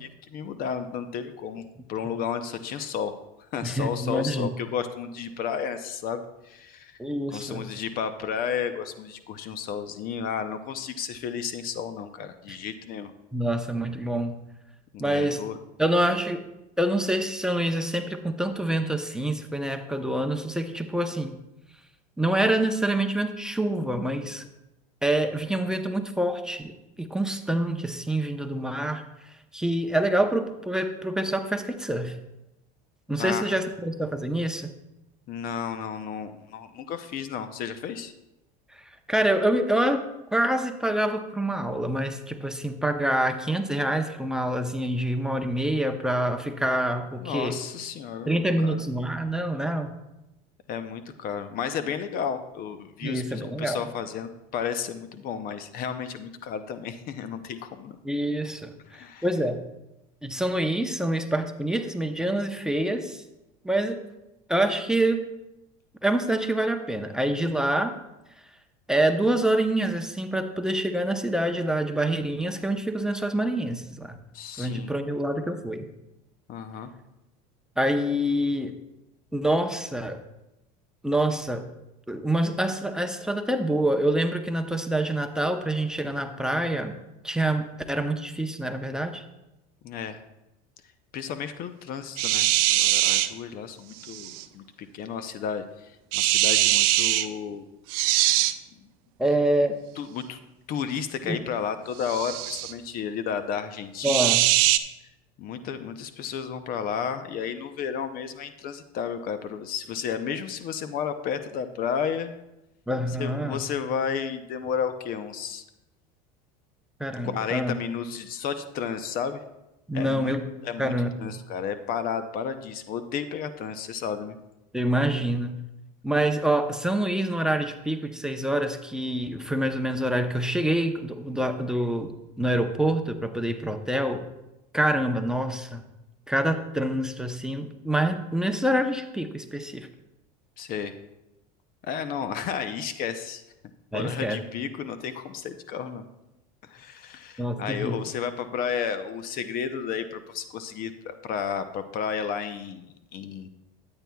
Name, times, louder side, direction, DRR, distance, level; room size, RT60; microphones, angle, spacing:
voice 1, 0.0-3.2 3.5-13.1 14.9-15.6 33.2-33.5 35.3-38.1 47.2-48.8 50.7-58.0 58.9-59.3 74.3-74.9 76.5-76.9 89.8-90.2 91.1-97.7 98.8-98.9 100.0-100.4 100.7-104.3 105.4-112.3 113.2-115.6 117.2-119.4 119.9-120.3 120.6-124.4 140.6-141.0 141.8-143.4 143.9-146.1 146.6-153.5, left 7 dB, 50° left, 10 dB, 0.7 m, -32 dB
voice 2, 3.6-4.5 7.0-7.6 12.5-12.6 13.3-14.4 15.0-15.4 15.8-16.4 16.8-21.3 22.2-24.5 25.0-29.0 29.5-32.1 33.1-34.7 39.1-40.0 40.3-47.6 48.3-49.9 53.0-53.9 58.0-58.7 59.2-59.6 60.2-63.2 63.6-64.0 64.5-65.2 66.0-67.9 68.9-74.2 74.6-75.9 77.8-78.7 79.3-80.2 81.0-81.7 82.1-86.9 87.2-89.2 99.2-99.8 101.2-101.4 104.0-104.5 112.9-113.6 117.0-117.7 119.9-120.4 120.8-121.3 124.7-125.6 126.0-132.1 132.4-134.2 134.7-135.9 136.3-139.9 143.9-144.4 147.4-148.0, right 1 dB, 5° right, 5 dB, 0.8 m, -26 dB
Owls Hiss, 92.2-93.3 94.1-94.4 96.1-97.3 97.9-98.5 102.0-102.7 104.0-104.8, right 15 dB, 75° right, 0.6 m, -22 dB
13.5 x 8.7 x 2.3 m, 0.93 s
supercardioid pair, 105°, 19 cm